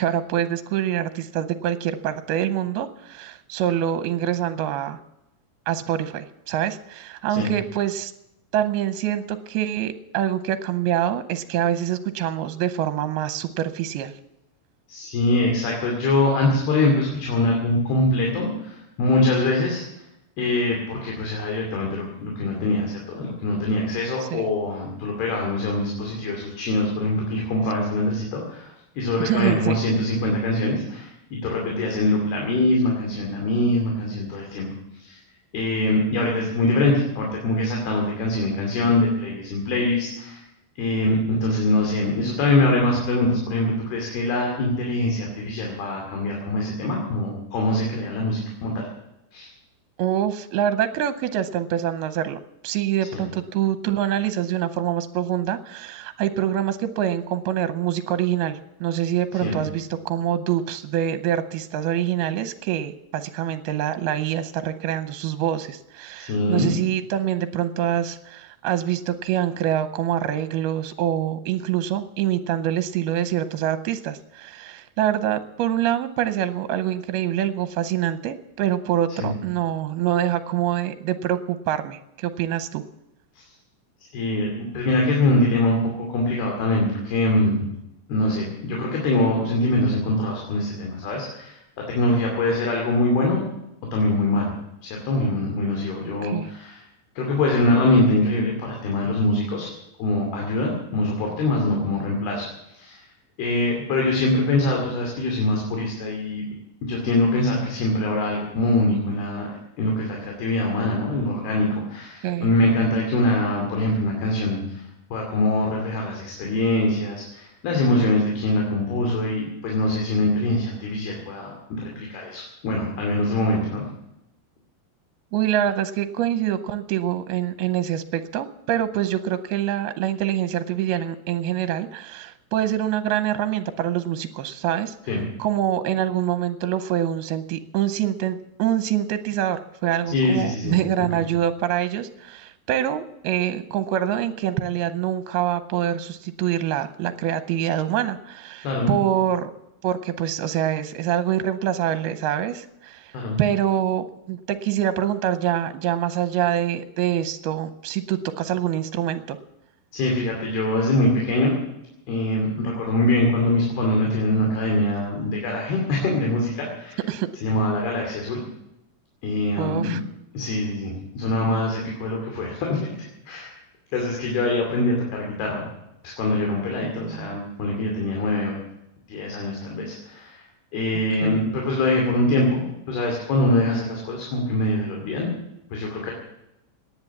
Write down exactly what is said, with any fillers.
que ahora puedes descubrir artistas de cualquier parte del mundo solo ingresando a, a Spotify, ¿sabes? Aunque Sí, pues también siento que algo que ha cambiado es que a veces escuchamos de forma más superficial. sí, exacto. Yo antes, por ejemplo, escuchaba un álbum completo muchas veces eh, porque pues era directamente lo, lo que uno tenía, ¿cierto? Lo que uno tenía acceso Sí. o tú lo pegabas, no sé, a un dispositivo de esos chinos, por ejemplo, que yo compraba en este necesito y solo le ponían como Sí. ciento cincuenta canciones y tú repetías en loop la misma canción, la misma canción todo el tiempo. Eh, y ahorita es muy diferente, ahorita como que saltamos de canción en canción, de playlist en playlist. Eh, entonces, no sé, eso también me abre más preguntas. Por ejemplo, ¿tú crees que la inteligencia artificial va a cambiar como ese tema? Como cómo se crea la música como tal. Uf, la verdad creo que ya está empezando a hacerlo. Si de Sí, pronto tú, tú lo analizas de una forma más profunda, hay programas que pueden componer música original. No sé si de sí, pronto has visto como dubs de, de artistas originales que básicamente la, la I A está recreando sus voces. No sé sí, si también de pronto has, has visto que han creado como arreglos o incluso imitando el estilo de ciertos artistas. La verdad, por un lado me parece algo, algo increíble, algo fascinante, pero por sí. otro no, no deja como de, de preocuparme. ¿Qué opinas tú? Sí, pues mira que es un dilema un poco complicado también, porque, mm, no sé, yo creo que tengo sentimientos encontrados con este tema, ¿sabes? La tecnología puede ser algo muy bueno o también muy malo, ¿cierto? Muy, muy nocivo. Ok, Yo creo que puede ser una herramienta increíble para el tema de los músicos, como ayuda, como soporte, más no como reemplazo. Eh, pero yo siempre he pensado, tú sabes que yo soy más purista y yo tiendo a pensar que siempre habrá algo como único en, la- en lo que es la creatividad humana, ¿no? En lo orgánico. A mí ok, me encanta que una, por ejemplo, una canción pueda como reflejar las experiencias, las emociones de quien la compuso y pues no sé si una inteligencia artificial pueda replicar eso. Bueno, al menos de momento, ¿no? uy, la verdad es que coincido contigo en, en ese aspecto, pero pues yo creo que la, la inteligencia artificial en, en general puede ser una gran herramienta para los músicos, ¿sabes? Sí, Como en algún momento lo fue un, senti- un, sinten- un sintetizador, fue algo sí, sí, sí, como de sí, gran entiendo. ayuda para ellos, pero eh, concuerdo en que en realidad nunca va a poder sustituir la, la creatividad humana, Claro, por, porque pues, o sea, es, es algo irreemplazable, ¿sabes? claro. Pero te quisiera preguntar ya, ya más allá de, de esto, si tú tocas algún instrumento. Sí, fíjate, yo desde muy pequeño eh, recuerdo muy bien cuando mis papás me metieron en una academia de garaje de música, se llamaba La Galaxia Azul. Y, Uf, um, sí, sí, sí, sonaba más épico de lo que fue realmente. El caso es que yo ahí aprendí a tocar guitarra, pues cuando yo era un peladito, o sea, ponle que yo tenía nueve o diez años tal vez. Eh, ok. pero pues lo dejé por un tiempo, pues sabes que cuando uno deja hacer las cosas como que medio se lo olvidan, pues yo creo que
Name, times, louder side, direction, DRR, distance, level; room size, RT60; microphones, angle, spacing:
voice 1, 0.0-5.0 5.7-8.1 8.5-14.1 24.3-24.4 29.2-29.8 50.0-82.8 96.2-96.5 112.2-112.5 125.3-149.5 149.8-159.4 167.1-167.3 169.6-170.0 176.8-177.4 181.2-181.4, right 11 dB, 80° right, 11 dB, 2.5 m, -25 dB
voice 2, 14.9-19.8 20.4-34.7 34.9-35.2 35.5-40.4 40.8-48.9 49.3-49.5 53.1-53.3 59.4-59.6 66.3-66.7 79.2-79.3 84.1-87.6 88.1-93.4 93.9-96.8 97.2-99.7 100.0-102.5 102.8-103.0 103.4-106.5 106.8-109.5 109.8-114.9 115.1-123.9 135.1-135.3 140.1-140.8 141.2-141.3 148.6-148.9 153.1-153.4 159.9-161.6 162.1-167.0 167.4-168.4 169.2-170.0 170.3-173.5 173.9-175.7 176.0-178.6 179.1-180.4 180.7-185.3 185.7-186.1, left 1 dB, 70° left, 0 dB, 4.5 m, -23 dB
18.5 x 10.5 x 7.1 m, 0.86 s
omnidirectional pair, 4.8 m